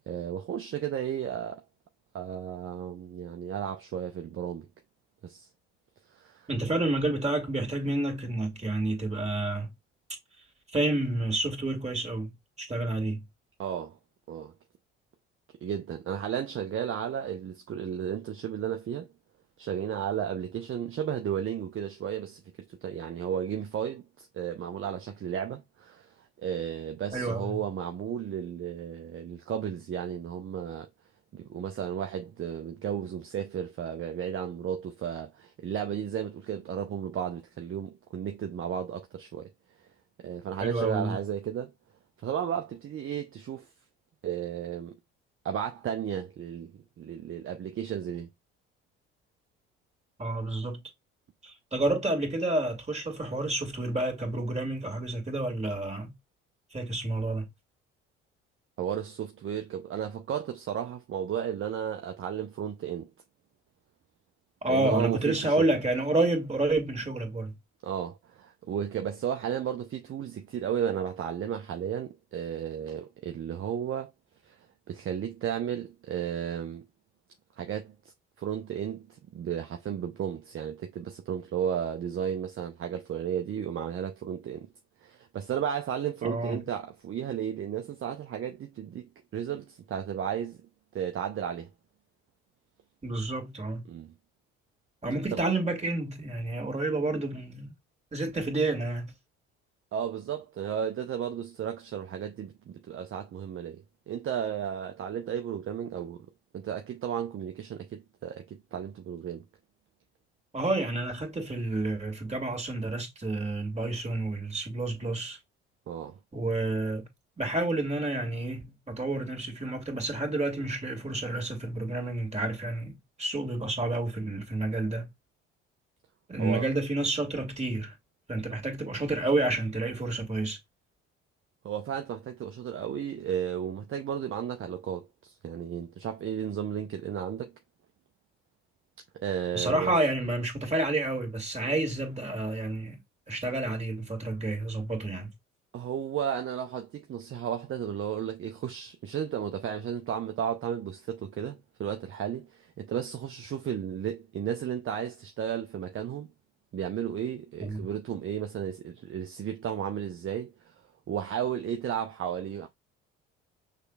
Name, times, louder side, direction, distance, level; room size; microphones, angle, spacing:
voice 1, 0.1-1.6 2.1-4.7 5.2-5.5 6.1-6.5 13.6-14.0 14.3-14.5 15.6-19.1 19.6-22.4 22.7-30.9 31.3-39.5 40.2-41.7 42.2-43.7 44.2-45.0 45.4-48.3 58.8-63.1 64.7-65.7 67.8-74.1 74.4-74.6 74.9-76.8 77.6-77.9 78.4-84.7 85.0-90.6 90.9-91.7 93.9-94.1 95.3-95.4 99.9-106.2 106.5-109.4 115.9-116.2 126.4-126.6 131.6-137.5 139.1-139.9 145.7-156.3 156.7-160.7 161.1-162.7, right 9 dB, 45° right, 0.8 m, -33 dB
voice 2, 6.5-9.7 10.7-13.2 27.1-27.6 40.6-41.2 50.2-50.8 51.4-56.1 56.7-57.5 64.6-67.5 86.2-86.7 93.0-93.8 95.0-97.7 98.1-99.1 110.5-115.4 116.3-117.1 117.4-125.1 126.3-127.9 128.3-130.6 139.5-143.0 143.3-145.3 157.6-157.9, right 2 dB, 20° right, 2.3 m, -29 dB
6.6 x 3.3 x 2.4 m
hypercardioid pair, 60°, 30 cm